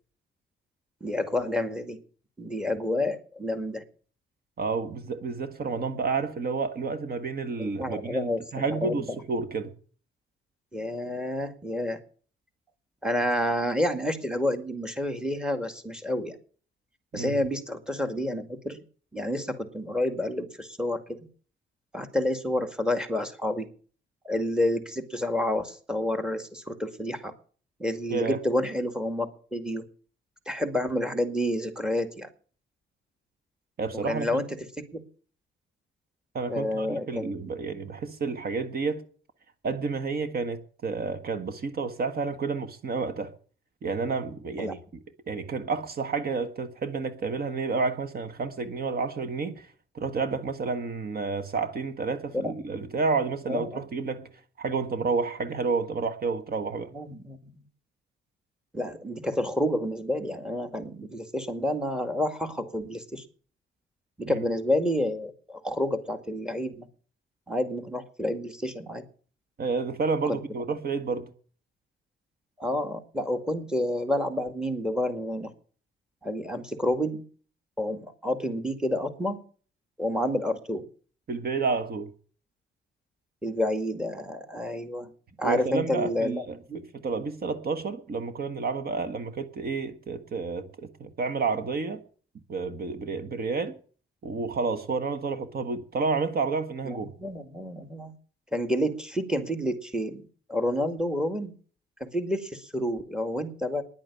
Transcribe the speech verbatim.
دي اجواء جامده دي دي اجواء جامده. اه بالذات بالذات في رمضان بقى، عارف اللي هو الوقت ما بين ال... ما بين آه، التهجد السحور. والسحور كده. ياه ياه. انا يعني عشت الاجواء دي مشابه ليها بس مش قوي يعني. بس هي مم. بيس تلتاشر دي انا فاكر، يعني لسه كنت من قريب بقلب في الصور كده، قعدت الاقي صور فضايح بقى اصحابي، اللي كسبت سبعة واصور صورة الفضيحة، اللي جبت ياه. جون حلو فأقوم فيديو. كنت احب اعمل الحاجات دي ذكريات يعني. يعني بصراحة وكان لو أنا انت تفتكر أنا كنت أقول لك آه كان ال... يعني بحس الحاجات ديت قد ما هي كانت آه، كانت بسيطة، بس احنا فعلا كنا مبسوطين قوي وقتها. يعني أنا يعني لا يعني كان أقصى حاجة أنت تحب إنك تعملها إن يبقى معاك مثلا خمسة جنيه ولا عشرة جنيه، تروح تلعب لك مثلا آه، ساعتين ثلاثة في البتاع، وبعد مثلا لو تروح تجيب لك حاجة وأنت مروح، حاجة حلوة وأنت مروح كده وتروح بقى. لا دي كانت الخروجه بالنسبه لي يعني. انا كان البلاي ستيشن ده انا رايح اخرج في البلاي ستيشن. دي كانت بالنسبه لي آه، خروجه بتاعت العيد ده. عادي ممكن اروح في العيد بلاي ستيشن عادي. آه، أنا فعلا برضو كنت كنت بروح في العيد برضو. اه لا وكنت آه، بلعب بقى بمين ببايرن ميونخ. اجي امسك روبن واقوم قاطم بيه كده قطمه، واقوم عامل ار2 في البعيد على طول. البعيدة. أيوة ويا عارف أنت سلام بقى في ال... ال... في في ترابيزه تلتاشر لما كنا بنلعبها بقى، لما كنت ايه ت... ت... ت... تعمل عرضيه ب... ب... بري- بالريال، وخلاص هو الريال طالع يحطها ب... طالما عملت عرضيه في انها جول. كان جليتش في كان في جليتشين رونالدو وروبن. كان في جليتش الثرو لو أنت بقى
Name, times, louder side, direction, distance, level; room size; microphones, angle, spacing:
voice 1, 1.0-2.0 2.4-3.8 7.6-9.2 10.7-12.0 13.0-16.4 17.1-18.8 19.1-21.3 21.9-23.7 24.2-27.3 27.8-29.8 30.5-32.3 34.1-34.5 34.8-35.0 36.5-37.3 44.6-44.7 52.3-52.5 53.5-53.8 56.9-57.6 58.7-63.2 64.2-66.9 67.5-69.0 70.3-70.4 72.6-75.5 76.2-77.2 77.8-79.4 80.0-80.8 83.4-85.1 85.4-86.8 96.8-98.1 98.5-100.2 100.5-101.5 102.0-103.8, left 1 dB, 5° right, 2.0 m, -29 dB
voice 2, 4.6-9.7 17.1-17.4 28.1-28.4 33.8-34.5 36.3-39.0 39.6-43.3 43.8-44.8 45.3-54.3 54.6-56.9 64.2-64.4 69.6-71.3 81.3-82.1 85.4-86.6 86.9-92.0 92.5-93.7 94.2-97.1, right 4 dB, 50° right, 1.5 m, -30 dB
10.5 x 9.0 x 8.5 m
cardioid pair, 90°, 20 cm